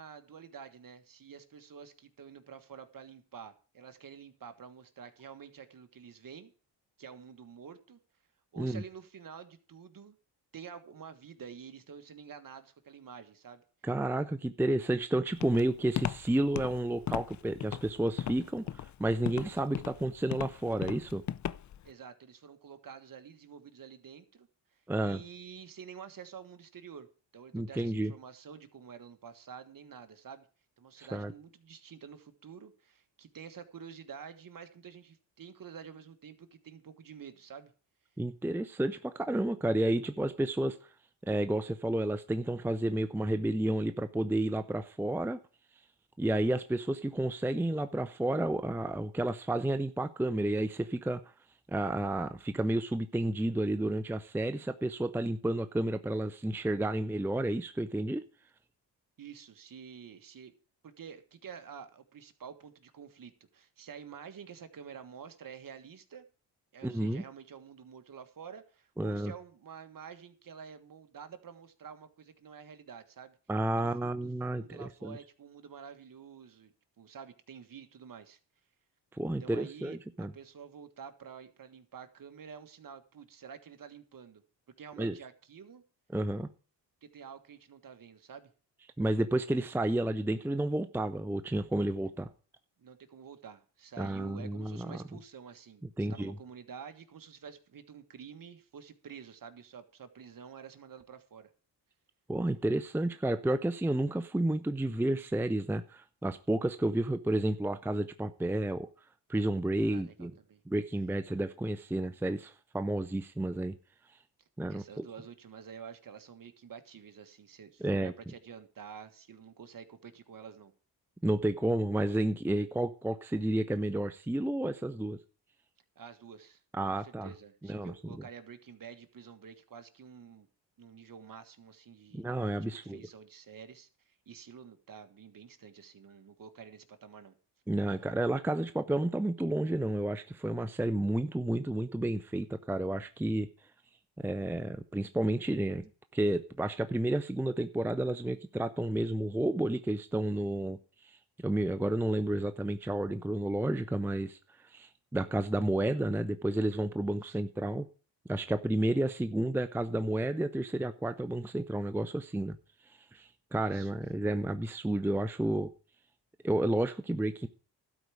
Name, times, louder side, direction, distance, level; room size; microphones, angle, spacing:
voice 1, 0.0-6.5 7.0-8.0 8.5-10.2 10.5-13.6 21.8-24.5 25.0-27.1 27.3-30.5 30.8-37.7 59.2-60.5 61.0-66.2 66.7-73.3 73.8-78.4 79.4-84.4 84.8-85.8 87.0-88.5 92.8-101.5 109.8-110.6 114.7-120.7 125.9-126.6 126.9-130.5 130.8-132.3 132.7-137.3 157.1-157.4 163.6-163.9, right 7 dB, 45° right, 1.5 m, -49 dB
voice 2, 13.8-21.2 24.9-25.2 27.5-28.1 31.0-31.3 38.2-40.8 41.3-45.4 46.2-51.2 51.7-58.2 66.8-67.2 69.0-69.3 73.5-75.2 79.1-80.3 85.0-85.2 86.1-86.5 89.0-92.3 94.0-95.0 96.0-96.3 102.3-108.9 109.3-110.3 110.7-113.7 114.6-115.1 117.8-118.1 121.2-125.2 126.7-127.3 127.6-127.9 132.1-133.0 137.7-143.5 144.2-150.8 151.0-151.2 151.4-154.4 154.6-157.9 158.3-162.6 163.1-165.7 166.4-167.5, right 1 dB, 5° right, 0.6 m, -31 dB
Walk footsteps, 15.4-21.9, left 10 dB, 40° left, 0.5 m, -36 dB
12.5 x 4.8 x 8.4 m
cardioid pair, 75°, 45 cm